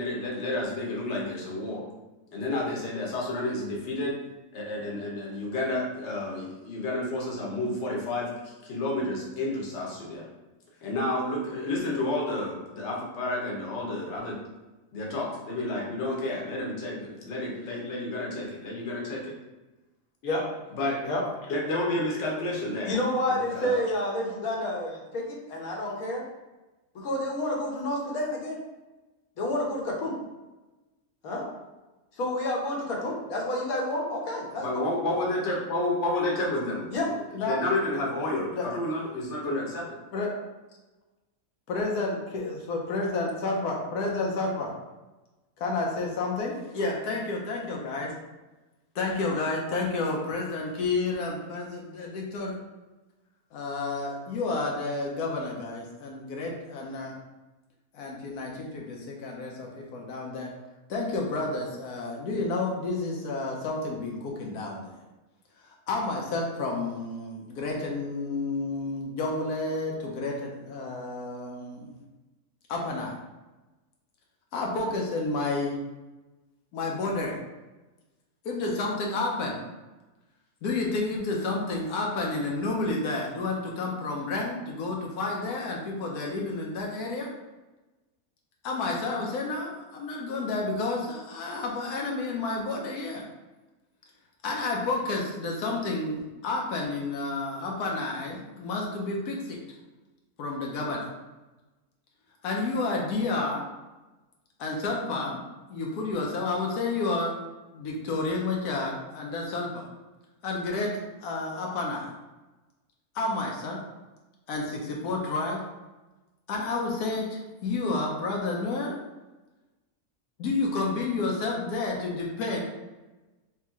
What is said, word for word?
let, let us make it look like there's a war. And then now they say that South Sudan is defeated, and, and, and Uganda, uh, Ugandan forces have moved forty-five kilometers into South Sudan. And now look, listen to all the the Afro-Parak and all the other their talks. They be like, we don't care. Let them take it. Let it. Let, let Uganda take it. Let Uganda take it. Yeah. But yeah. There, there will be a miscalculation there. You know why they say uh, let Uganda take it and I don't care? Because they want to go to North Sudan again. They want to go to Khartoum. Huh? So we are going to Khartoum. That's what you guys want? Okay. That's but what, what will they take? What, what will they take with them? Yeah. Now, they don't even have oil. Khartoum is not going to accept it. Pre President, so President Salva, President Salva, can I say something? Yeah. Thank you. Thank you, guys. Thank you, guys. Thank you, President Kiir and President Dictor. Uh, you are the governor, guys, and great, and uh, until nineteen fifty-six and rest of people down there. Thank you, brothers. Uh, do you know this is uh, something been cooking down there? I myself from Greater Jonglei to Greater uh, Upper Nile. I focus in my my border. If there's something happen, do you think if there's something happen and normally there, you want to come from Rand to go to fight there and people they're living in that area? I myself say no, I'm not going there because I have an enemy in my border here. And I focus that something happen in uh, Upper Nile must to be fixed from the government. And you are Dia and Salva, you put yourself, I would say you are Dictorian Machar and then Salva and great uh, Upper Nile. I myself and sixty-four tribe, and I would say you are brother Noel. Do you convince yourself there to defend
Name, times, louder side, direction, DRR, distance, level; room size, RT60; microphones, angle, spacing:
voice 1, 0.0-1.8 2.3-4.2 4.5-10.3 10.8-14.4 14.9-19.3 20.7-21.0 21.5-22.9 23.3-23.8 34.6-36.9 37.4-40.0, left 2 dB, 55° left, -3 dB, 1.2 m, -30 dB
voice 2, 22.9-26.2 26.9-28.6 29.4-30.1 31.2-31.4 32.1-34.9 36.9-37.1, left 1 dB, 75° left, -1 dB, 1.3 m, -29 dB
voice 3, 41.7-44.7 45.6-48.1 48.9-52.6 53.5-57.1 57.9-60.5 60.9-64.9 65.6-72.0 72.7-73.1 74.5-75.8 76.7-77.4 78.4-79.6 80.6-87.3 88.6-93.2 94.4-99.6 100.4-101.1 102.4-103.6 104.6-105.4 105.7-107.3 107.7-109.8 110.4-110.9 111.2-112.1 113.1-113.8 114.5-115.6 116.5-118.9 120.4-122.6, left 3 dB, 90° left, -1 dB, 1.2 m, -30 dB
3.3 x 3.1 x 3.5 m, 1.1 s
omnidirectional pair, 1.6 m